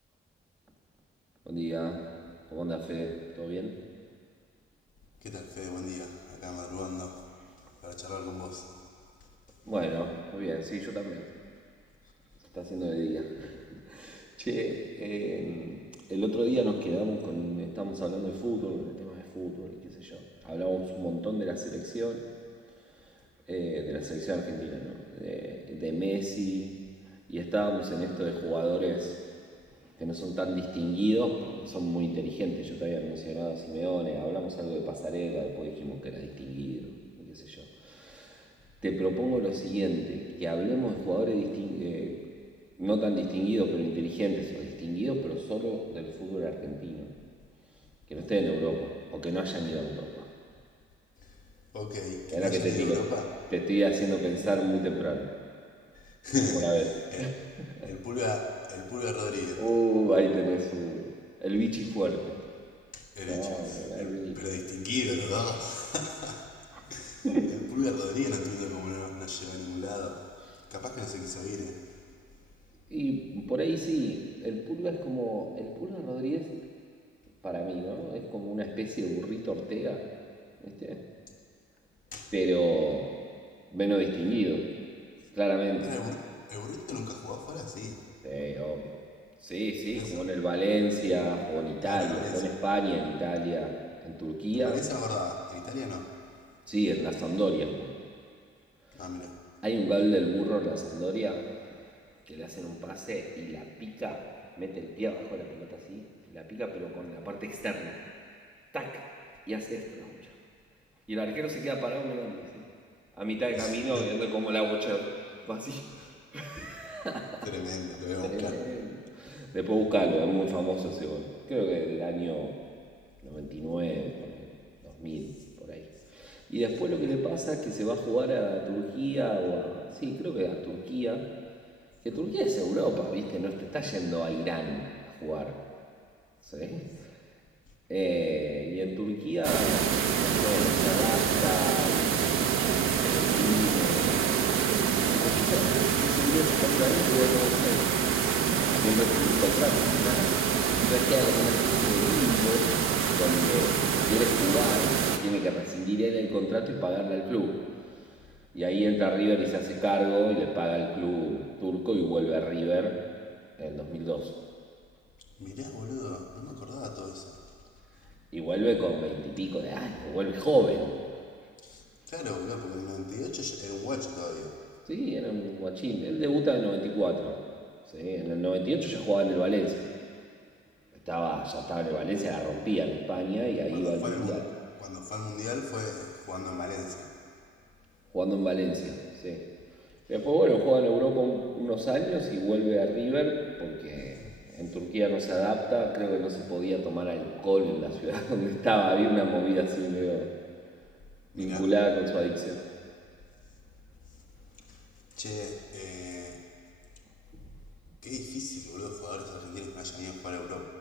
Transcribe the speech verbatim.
Buen día, ¿cómo anda Fede? ¿Todo bien? ¿Qué tal, Fede? Buen día. Acá madrugando para charlar con vos. Bueno, muy bien, sí, yo también. Se está haciendo de día. Che, eh, el otro día nos quedamos con, estábamos hablando de fútbol, de temas de fútbol, qué sé yo. Hablamos un montón de la selección, eh, de la selección argentina, ¿no? De, de Messi, y estábamos en esto de jugadores que no son tan distinguidos, son muy inteligentes. Yo te había mencionado a Simeone, hablamos algo de Pasarela, después dijimos que era distinguido, qué sé yo. Te propongo lo siguiente, que hablemos de jugadores eh, no tan distinguidos, pero inteligentes, o distinguidos, pero solo del fútbol argentino, que no estén en Europa, o que no hayan ido a Europa. Ok. Era que te, tiro, te estoy haciendo pensar muy temprano. Una vez. el, el Pulga... El Pulga Rodríguez. Uh, ahí tenés un... el bichi fuerte. El bichi, no, el, el, pero distinguido los dos. El Pulga Rodríguez no tuvo como no, no lleva a ningún lado. Capaz que no se quiso ir. ¿eh? Y por ahí sí, el Pulga es como... El Pulga Rodríguez, para mí, ¿no? Es como una especie de Burrito Ortega, ¿viste? Pero menos distinguido, claramente. Pero el Burrito nunca jugó afuera, sí. Sí, obvio. Sí, sí, jugó en el Valencia, jugó en Italia, jugó en España, en Italia, en Turquía. ¿En Valencia no acordaba? ¿En Italia no? Sí, en la Sampdoria. Ah, mira. Hay un gol del burro en la Sampdoria que le hacen un pase y la pica, mete el pie abajo de la pelota así, y la pica pero con la parte externa. ¡Tac! Y hace esto. Y el arquero se queda parado mirando así, a mitad de camino, viendo como la bocha va así. Tremendo, lo vemos claro. Después buscarlo, es muy famoso ese gol. Creo que del año noventa y nueve, dos mil, por ahí. Y después lo que le pasa es que se va a jugar a Turquía, o a, sí, creo que a Turquía. Que Turquía es Europa, ¿viste? No te está yendo a Irán a jugar. ¿Sí? Eh, y en Turquía, no sé, se adapta. Haciendo un contrato, entonces queda como una especie de limbo donde quiere jugar, tiene que rescindir él el contrato y pagarle al club, y ahí entra River y se hace cargo y le paga al club turco y vuelve a River en el dos mil dos. Mirá, boludo, no me acordaba todo eso. Y vuelve con veintipico de años, vuelve joven. Claro, boludo, porque en el noventa y ocho era un guacho todavía. Sí, era un guachín. Él debuta en el noventa y cuatro. Sí, en el noventa y ocho ya jugaba en el Valencia. Estaba, ya estaba en el Valencia, la rompía en España y ahí iba al Mundial. Cuando fue al Mundial fue jugando en Valencia. Jugando en Valencia, sí. Después, bueno, juega en Europa unos años y vuelve a River porque en Turquía no se adapta. Creo que no se podía tomar alcohol en la ciudad donde estaba. Había una movida así medio vinculada con su adicción. Che, eh, qué difícil, boludo, jugadores argentinos que hayan ido para Europa.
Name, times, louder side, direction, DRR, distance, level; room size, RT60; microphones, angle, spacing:
voice 1, 1.5-2.1 2.5-3.7 9.7-11.2 12.5-13.6 13.9-15.8 16.1-22.2 23.5-26.7 27.3-29.2 30.0-36.9 37.2-38.4 38.8-42.1 42.8-47.1 48.1-50.3 52.3-53.0 53.5-55.3 56.5-56.8 57.2-57.3 57.8-57.9 59.6-61.1 61.4-62.4 63.3-64.4 67.2-67.6 72.9-76.5 77.4-80.0 80.6-81.0 82.3-83.2 83.7-84.7 85.3-85.9 88.2-89.0 89.4-93.8 94.0-94.8 96.7-97.9 99.6-101.5 102.3-104.2 104.6-106.0 106.3-108.0 108.7-109.0 109.5-110.2 111.1-112.4 113.2-115.1 115.4-117.4 118.2-122.6 123.2-124.5 124.8-125.3 125.6-125.8 126.1-131.3 132.0-134.8 135.2-135.6 136.4-136.8 137.9-139.9 140.2-144.2 145.1-147.9 148.7-150.3 150.8-152.7 153.1-154.9 155.2-157.6 158.5-163.0 163.6-164.3 168.3-170.9 174.9-177.4 177.9-179.8 181.1-184.4 188.1-189.4 190.1-200.3 201.3-202.6, right 1 dB, 5° right, -3 dB, 1.7 m, -30 dB
voice 2, 5.2-7.3 7.6-8.7 51.2-51.4 51.7-53.3 55.9-57.3 57.8-59.6 62.9-66.5 66.9-70.3 70.7-71.8 82.1-82.3 85.8-86.2 86.5-88.0 89.9-90.2 91.8-92.4 94.5-96.2 98.9-99.4 113.5-114.1 115.9-116.1 117.4-118.6 127.0-127.1 144.5-144.7 165.4-167.4 171.6-174.6 183.7-184.4 184.8-187.1 194.1-194.3 194.7-194.8 201.3-201.6 204.6-206.4 208.0-210.7, left 3 dB, 40° left, 2 dB, 1.4 m, -36 dB
sound 1, 139.4-155.2, right 8 dB, 75° right, 1.0 m, -26 dB
16.5 x 10.0 x 6.7 m, 2.2 s
cardioid pair, 170°, 21 cm